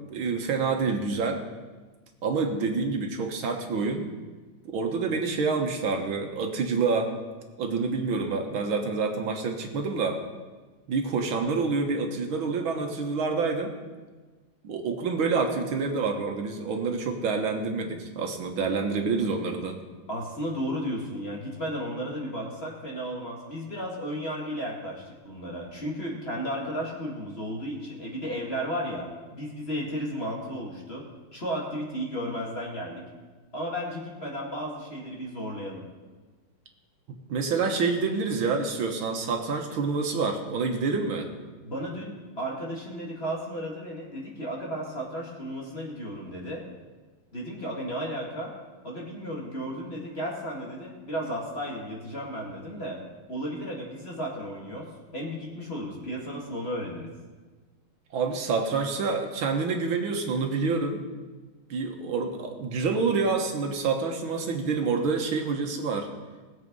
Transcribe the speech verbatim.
E, fena değil, güzel. Ama dediğin gibi çok sert bir oyun. Orada da beni şey almışlardı. Atıcılığa, adını bilmiyorum ben. Ben zaten zaten maçlara çıkmadım da. Bir koşanlar oluyor, bir atıcılar oluyor. Ben atıcılardaydım. O- Okulun böyle aktiviteleri de var bu arada. Biz onları çok değerlendirmedik. Aslında değerlendirebiliriz onları da. Aslında doğru diyorsun ya. Gitmeden onlara da bir baksak fena olmaz. Biz biraz ön yargıyla yaklaştık bunlara. Çünkü kendi arkadaş grubumuz olduğu için, e bir de evler var ya, biz bize yeteriz mantığı oluştu. Şu aktiviteyi görmezden geldik. Ama bence gitmeden bazı şeyleri bir zorlayalım. Mesela şey gidebiliriz ya, istiyorsan. Satranç turnuvası var. Ona gidelim mi? Bana dün arkadaşım dedi, Kasım aradı beni. Dedi ki aga ben satranç turnuvasına gidiyorum dedi. Dedim ki aga ne alaka? Aga bilmiyorum gördüm dedi. Gel sen de dedi. Biraz hastaydım yatacağım ben dedim de. Olabilir aga biz de zaten oynuyoruz. Hem bir gitmiş oluruz piyasa nasıl onu öğreniriz. Abi satrançta kendine güveniyorsun, onu biliyorum. Bir or- güzel olur ya, aslında bir satranç turnuvasına gidelim. Orada şey hocası var.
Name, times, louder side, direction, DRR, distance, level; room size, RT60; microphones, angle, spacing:
voice 1, 0.1-1.4 2.2-4.1 4.7-7.1 7.6-10.2 10.9-13.8 14.6-19.8 37.3-41.3 58.1-61.0 61.7-66.1, right 4 dB, 75° right, 3 dB, 2.0 m, -27 dB
voice 2, 20.1-31.0 31.3-33.0 33.5-35.8 41.6-46.6 47.3-48.5 48.8-53.0 53.3-57.1, equal, 30° left, -2 dB, 2.4 m, -34 dB
19.5 x 7.5 x 5.4 m, 1.3 s
omnidirectional pair, 2.3 m